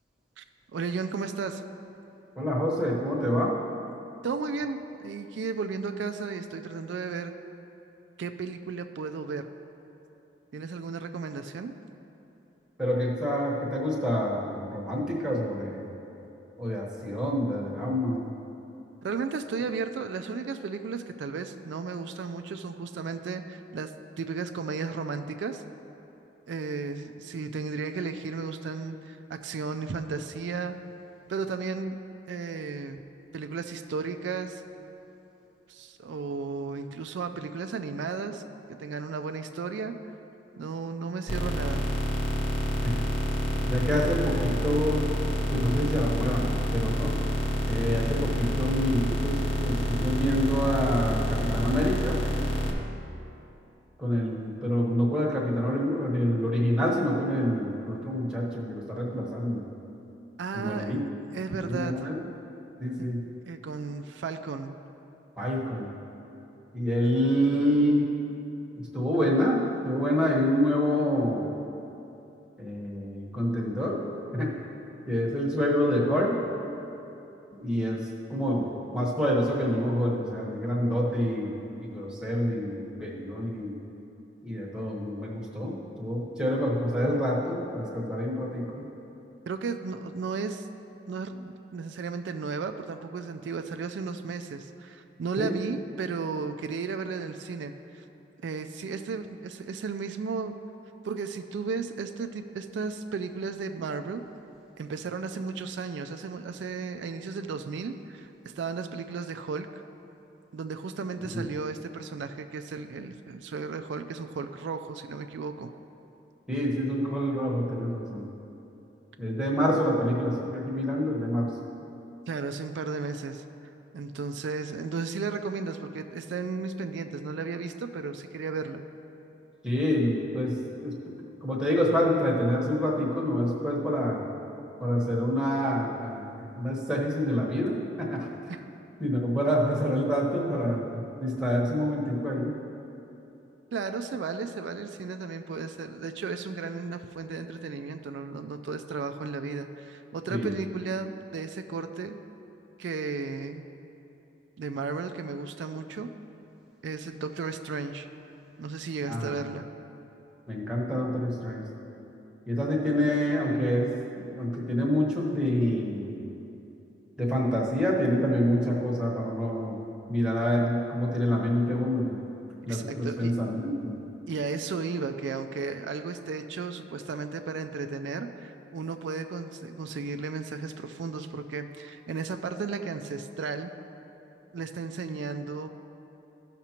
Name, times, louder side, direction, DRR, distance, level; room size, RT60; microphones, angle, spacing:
voice 1, 0.7-1.6 4.2-7.3 8.2-9.5 10.5-11.7 19.0-25.6 26.5-30.8 31.3-32.0 32.3-33.0 33.3-34.6 35.7-38.4 38.8-39.9 40.6-41.8 60.4-60.9 61.3-62.1 63.0-63.1 63.5-64.8 89.5-90.7 91.1-98.0 98.4-100.6 101.0-104.2 104.8-109.7 110.5-115.7 122.3-123.4 123.9-128.8 143.7-152.2 152.8-153.6 154.6-156.1 156.8-158.1 158.6-159.6 172.7-173.3 174.3-183.7 184.5-185.7, right 4 dB, 80° right, 7 dB, 0.3 m, -34 dB
voice 2, 2.4-3.5 12.8-15.8 16.6-18.3 42.8-43.0 43.7-45.0 45.5-47.1 47.7-52.2 54.0-59.7 60.5-61.0 61.6-62.2 62.8-63.2 65.4-65.9 66.7-68.1 68.8-71.6 72.6-74.0 74.3-74.6 75.1-76.4 77.6-81.5 81.8-83.8 84.4-88.8 95.4-95.5 111.3-111.4 116.5-118.3 119.2-121.5 129.6-134.2 134.8-138.3 139.0-142.5 150.3-150.6 159.1-159.3 160.5-161.7 162.5-166.2 167.2-172.2 172.7-174.0, equal, 5° right, -5 dB, 1.1 m, -27 dB
sound 1, 41.3-52.7, equal, 30° left, 0.8 m, -28 dB
14.0 x 5.9 x 2.9 m, 2.9 s
head